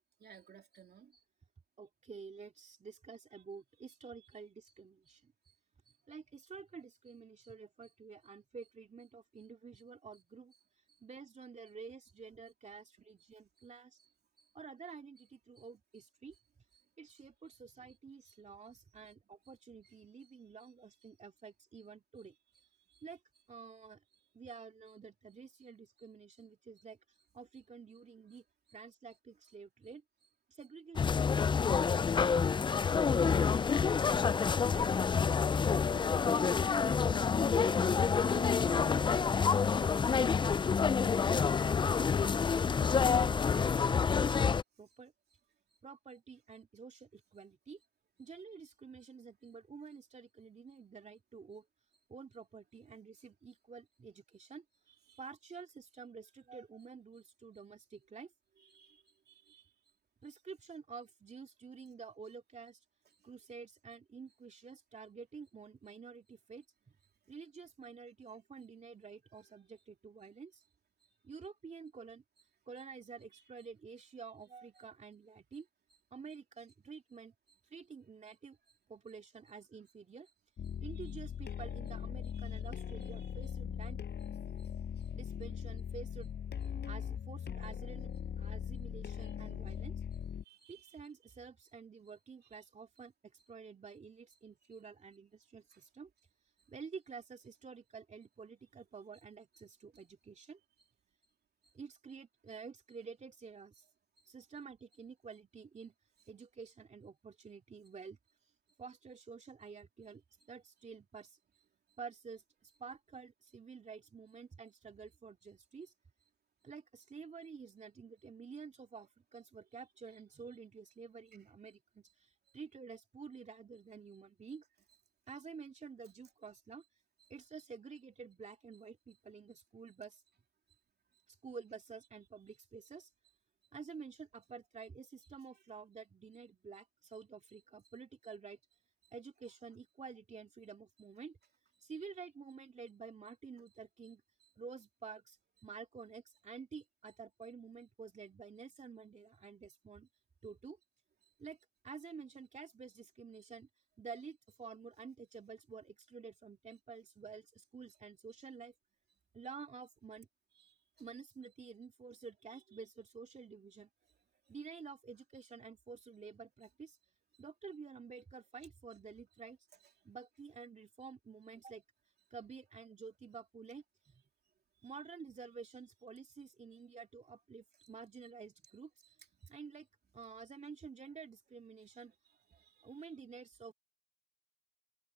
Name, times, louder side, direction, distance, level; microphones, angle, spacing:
voice 1, 0.2-1.1 22.9-23.0 42.6-42.7 48.3-48.4 55.1-55.2 58.7-59.6 82.3-82.6 83.0-83.1 89.2-89.3 90.4-90.9 182.5-182.7, right 8 dB, 55° right, 3.2 m, -60 dB
voice 2, 1.8-5.3 6.1-14.0 14.5-16.3 17.0-22.3 23.0-23.2 23.5-24.0 24.3-27.0 27.3-28.4 28.7-30.0 30.5-33.8 34.5-37.7 38.2-42.4 42.8-45.1 45.8-47.8 48.2-51.6 52.1-54.6 55.2-58.3 60.2-62.8 63.2-66.6 67.3-70.6 71.2-72.2 72.7-75.7 76.1-77.3 77.7-78.6 78.9-80.3 80.8-84.1 85.1-86.3 86.8-89.9 90.7-96.1 96.7-100.6 101.7-103.8 104.3-105.9 106.3-108.2 108.8-110.2 110.5-111.4 112.0-115.9 116.6-124.6 125.3-126.8 127.3-130.2 131.3-133.1 133.7-138.6 139.1-141.4 141.8-144.2 144.6-145.4 145.6-150.1 150.4-150.8 151.4-151.6 151.8-153.7 154.0-158.7 159.3-160.3 161.0-163.9 164.5-167.0 167.4-169.6 170.0-171.8 172.3-173.8 174.8-178.9 179.5-179.9 180.1-182.1 182.8-183.7, right 5 dB, 35° right, 2.7 m, -50 dB
sound 1, 31.0-44.6, left 6 dB, 25° left, 0.4 m, -28 dB
sound 2, 80.6-90.4, left 8 dB, 55° left, 6.2 m, -40 dB
cardioid pair, 90°, 20 cm